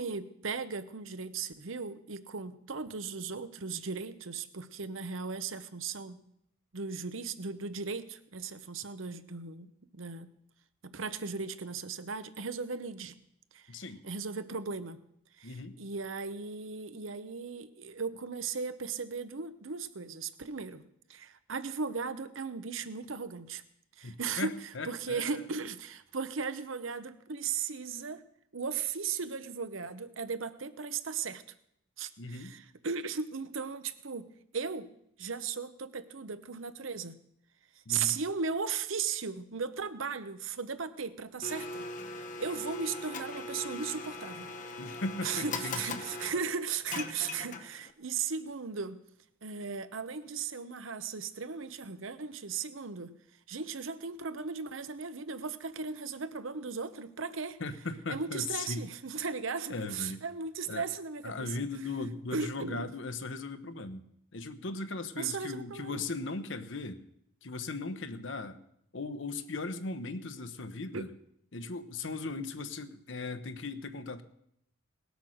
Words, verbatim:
pega com direito civil e com todos os outros direitos, porque na real essa é a função do juris, do, do direito, essa é a função do, do, da, da prática jurídica na sociedade, é resolver lide, Sim. é resolver problema. Uhum. E, aí, e aí eu comecei a perceber du, duas coisas. Primeiro, advogado é um bicho muito arrogante. porque, porque advogado precisa... O ofício do advogado é debater para estar certo. Uhum. Então, tipo, eu já sou topetuda por natureza. Uhum. Se o meu ofício, o meu trabalho for debater para estar certo, eu vou me tornar uma pessoa insuportável. E segundo, é, além de ser uma raça extremamente arrogante, segundo, gente, eu já tenho problema demais na minha vida, eu vou ficar querendo resolver problema dos outros? Pra quê? É muito estresse, tá ligado? É, é muito estresse é, na minha cabeça. A vida do, do advogado é só resolver problema. É, tipo, todas aquelas coisas é que, que você não quer ver, que você não quer lidar, ou, ou os piores momentos da sua vida, é, tipo, são os momentos que você é, tem que ter contato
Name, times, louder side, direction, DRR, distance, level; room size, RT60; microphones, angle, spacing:
voice 1, 0.0-6.2 6.7-10.3 10.8-13.1 13.5-15.0 15.4-20.8 21.1-23.6 24.0-24.5 24.8-28.2 28.5-31.4 32.0-34.3 34.5-34.9 35.2-37.2 37.9-41.8 42.4-44.5 45.2-49.0 49.4-53.1 53.5-57.6 58.1-61.7 62.3-62.9 65.2-66.0 70.9-71.0, right 5 dB, 75° right, 12 dB, 0.9 m, -37 dB
voice 2, 13.7-14.0 15.4-15.8 24.0-25.4 32.2-32.5 37.9-38.2 44.8-46.0 57.6-58.9 59.7-60.2 60.7-60.8 61.2-64.0 64.3-67.0 67.4-68.6 68.9-71.1 71.5-74.2, left 3 dB, 65° left, 10 dB, 0.9 m, -38 dB
Domestic sounds home sounds, 41.4-47.9, left 3 dB, 40° left, 0.7 m, -40 dB
19.0 x 8.2 x 6.4 m, 0.75 s
head